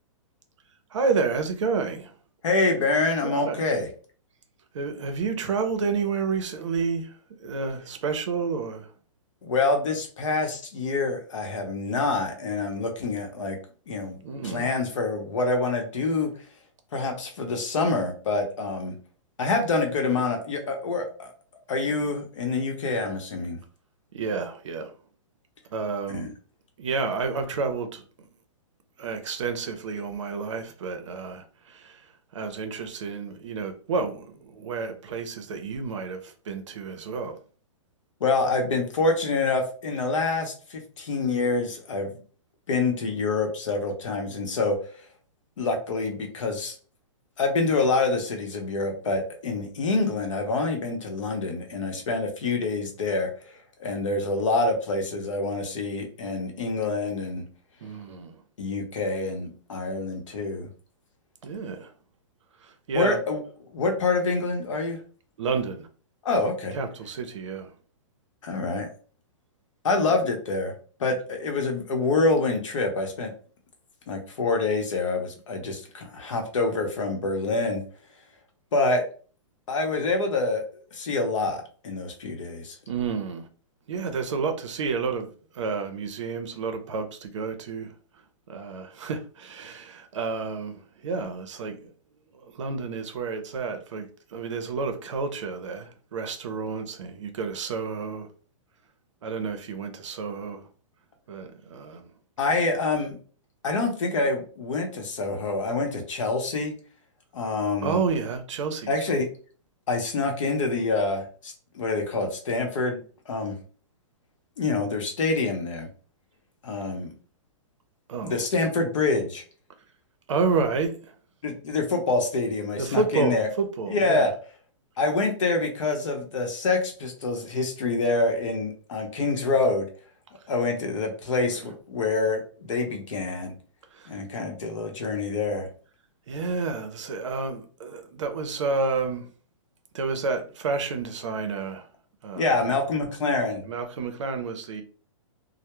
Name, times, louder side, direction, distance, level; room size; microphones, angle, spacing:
voice 1, 0.9-2.1 3.2-3.7 4.7-8.9 14.2-14.7 24.1-24.9 25.7-26.3 26.8-28.3 29.0-32.0 32.3-37.4 57.8-58.3 61.4-61.9 62.6-63.2 65.4-65.9 66.7-67.7 70.1-70.2 82.9-83.5 83.9-87.9 88.5-91.9 92.3-98.3 99.2-100.7 101.3-102.0 107.8-108.9 118.1-118.4 120.3-121.1 122.8-124.3 131.6-131.7 133.9-134.1 136.3-139.3 139.9-141.9 142.2-142.6 143.7-144.8, right 4 dB, 65° right, 0.5 m, -30 dB
voice 2, 2.4-3.9 9.4-13.6 13.9-14.2 14.4-16.3 16.9-19.0 19.4-21.3 21.7-23.6 26.1-26.3 38.2-42.1 42.7-44.8 45.6-46.7 47.4-53.3 53.8-57.4 58.6-60.7 62.9-63.4 63.7-65.0 66.2-66.8 68.4-68.9 69.8-70.7 71.0-73.3 74.1-77.8 78.7-79.0 79.7-80.6 80.9-82.8 102.4-103.2 103.6-106.7 107.3-108.0 108.9-109.3 109.9-113.6 114.6-115.9 116.6-117.1 118.2-119.4 121.4-123.5 123.9-124.3 125.0-129.9 130.5-133.5 134.1-135.7 142.4-143.7, left 3 dB, 70° left, 0.8 m, -26 dB
2.2 x 2.0 x 2.9 m
hypercardioid pair, 175°, 17 cm